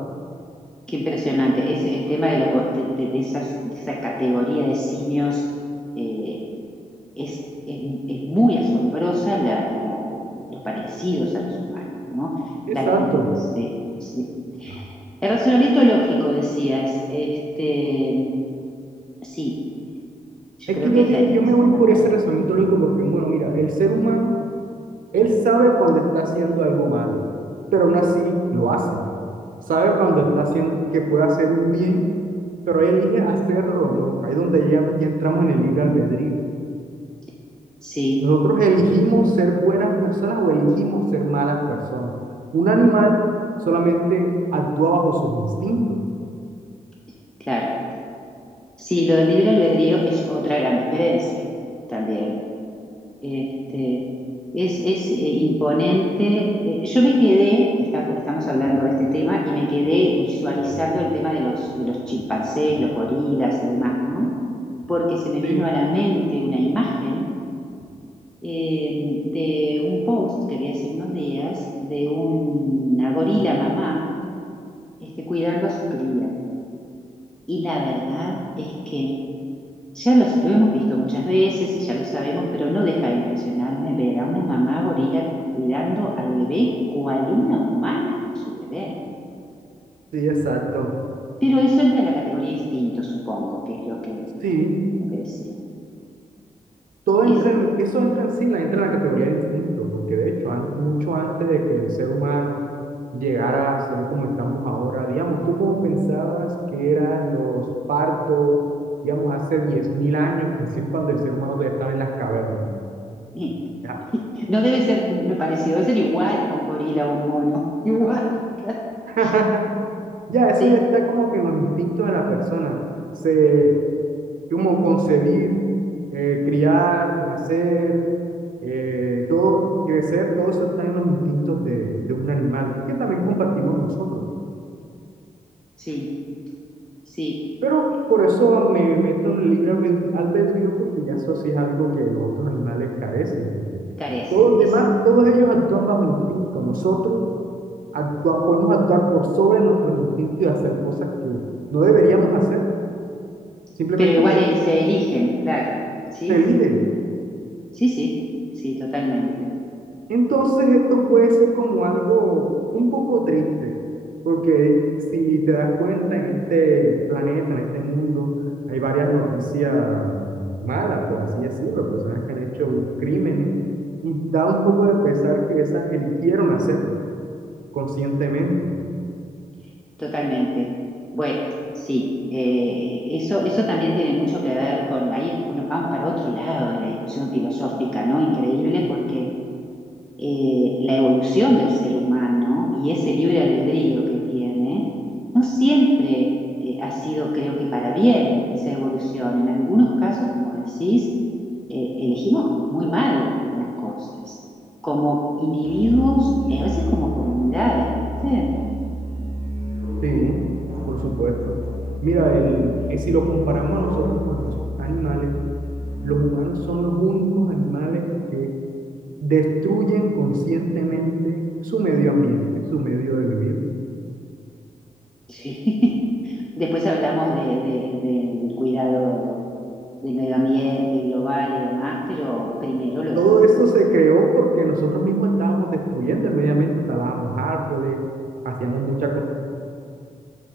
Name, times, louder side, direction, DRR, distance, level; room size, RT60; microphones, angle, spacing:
voice 1, 0.9-5.4 6.0-6.4 7.2-7.4 7.7-12.3 12.7-12.9 13.6-13.7 14.0-14.3 14.6-14.9 15.2-18.3 19.2-19.6 20.6-22.0 37.8-38.2 47.5-47.7 48.8-51.4 51.9-52.4 53.2-54.0 54.5-64.3 64.9-67.3 68.4-74.0 75.0-76.3 77.5-79.1 79.9-85.3 85.6-88.9 91.4-94.3 95.1-95.7 97.2-97.3 113.3-113.5 114.1-118.8 119.2-119.3 120.6-120.7 135.8-136.1 137.1-137.4 144.0-144.5 144.8-144.9 154.0-155.8 156.1-156.6 157.7-158.1 158.6-159.5 180.0-180.7 181.1-181.4 181.7-189.3 190.2-194.9 195.3-196.3 196.6-201.1 201.7-204.3 204.8-207.9 208.2-208.5 225.3-225.9 226.2-229.4 230.0-233.5, equal, 5° left, -4 dB, 0.6 m, -22 dB
voice 2, 12.7-13.2 20.7-24.3 25.1-27.2 27.7-29.0 29.7-32.1 32.7-36.4 38.2-42.1 42.5-43.2 43.7-46.0 65.4-65.7 90.1-90.9 94.4-94.8 97.1-102.6 103.1-108.6 109.0-112.7 113.8-114.0 119.2-119.7 120.3-122.8 123.2-123.7 124.5-125.6 126.1-128.1 128.6-134.2 137.6-143.8 144.3-147.2 147.9-151.4 151.7-152.6 153.8-154.4 156.3-156.8 160.1-163.7 164.2-164.9 165.1-168.3 168.7-173.5 174.0-177.0 177.7-178.7 210.0-210.4 210.9-211.6 212.0-215.3 216.0-218.5 219.2-223.6 233.2-238.0 238.4-239.2, right 2 dB, 85° right, 3 dB, 0.6 m, -20 dB
Musical instrument, 205.6-216.4, equal, 45° right, 1.2 m, -29 dB
6.1 x 4.2 x 4.6 m, 2.4 s
wide cardioid pair, 100°, 14 cm